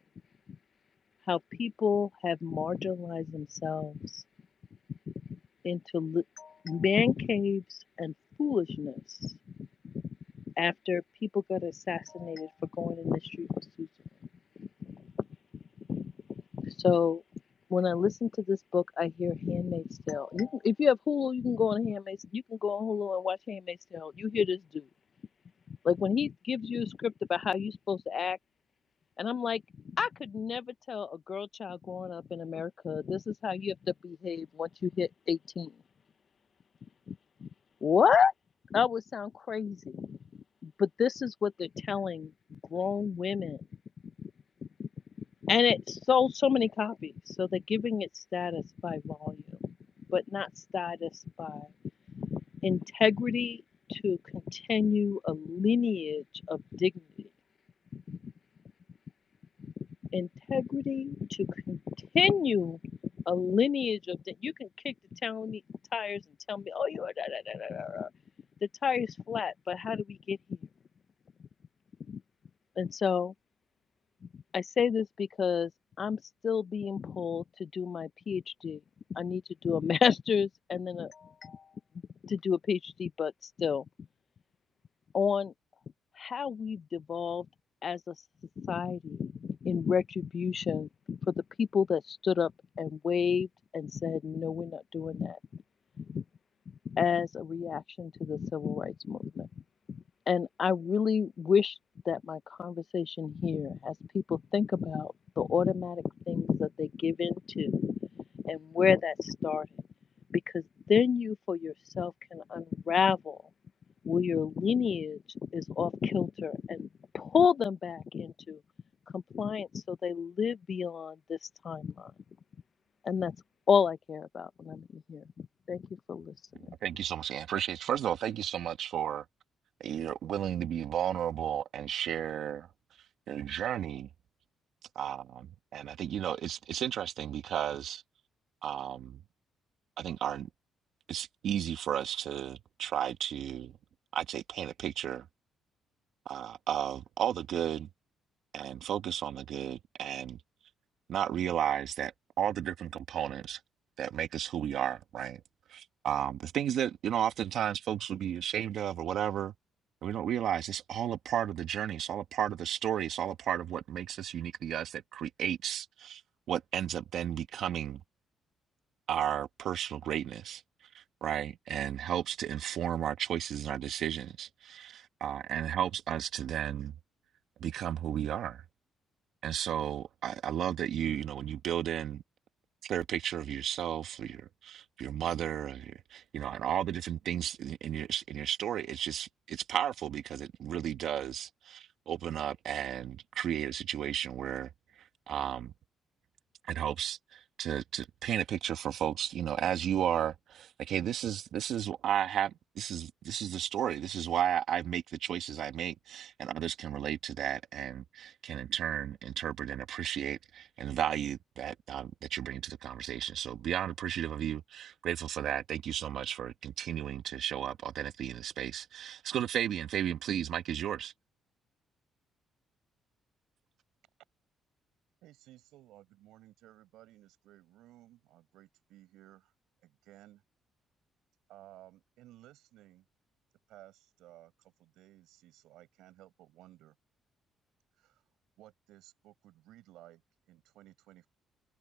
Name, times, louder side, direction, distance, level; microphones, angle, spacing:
voice 1, 1.3-4.2 5.1-5.4 5.6-8.1 8.4-9.4 9.8-10.0 10.6-13.9 14.6-15.0 15.9-16.1 16.5-17.2 17.7-24.9 25.8-28.4 29.2-35.7 37.1-37.2 37.4-37.5 37.8-38.3 38.7-40.2 40.6-43.6 44.2-44.3 44.8-44.9 45.4-49.7 50.1-51.7 52.1-53.6 53.9-56.9 57.9-58.3 59.8-62.8 63.3-65.6 65.9-66.2 66.5-68.1 68.8-70.6 72.1-72.2 72.8-73.3 74.5-75.7 76.0-78.8 79.1-81.6 82.2-83.8 85.1-85.5 86.2-87.5 87.8-88.1 88.6-93.5 93.7-95.4 96.0-96.2 96.8-99.5 99.9-101.8 102.0-109.7 110.3-113.4 114.0-116.9 117.1-118.6 119.1-122.1 123.0-123.4 123.7-126.3 126.7-126.8, left 7 dB, 50° left, 0.6 m, -31 dB
voice 2, 126.6-129.2 129.8-132.7 133.3-134.1 134.9-138.0 138.6-139.2 140.0-140.5 141.1-143.7 144.1-145.2 146.2-147.9 148.5-150.4 151.1-153.6 154.0-155.4 155.7-159.5 160.0-166.2 166.5-168.0 169.1-170.6 170.9-176.9 177.6-178.6 179.4-182.2 182.8-194.7 195.3-195.7 196.7-221.1, right 10 dB, 70° right, 1.6 m, -34 dB
voice 3, 225.2-229.5 229.8-230.4 231.5-233.1 233.7-237.0 238.0-238.2 238.6-241.3, right 15 dB, 90° right, 6.4 m, -57 dB
cardioid pair, 90°, 0 cm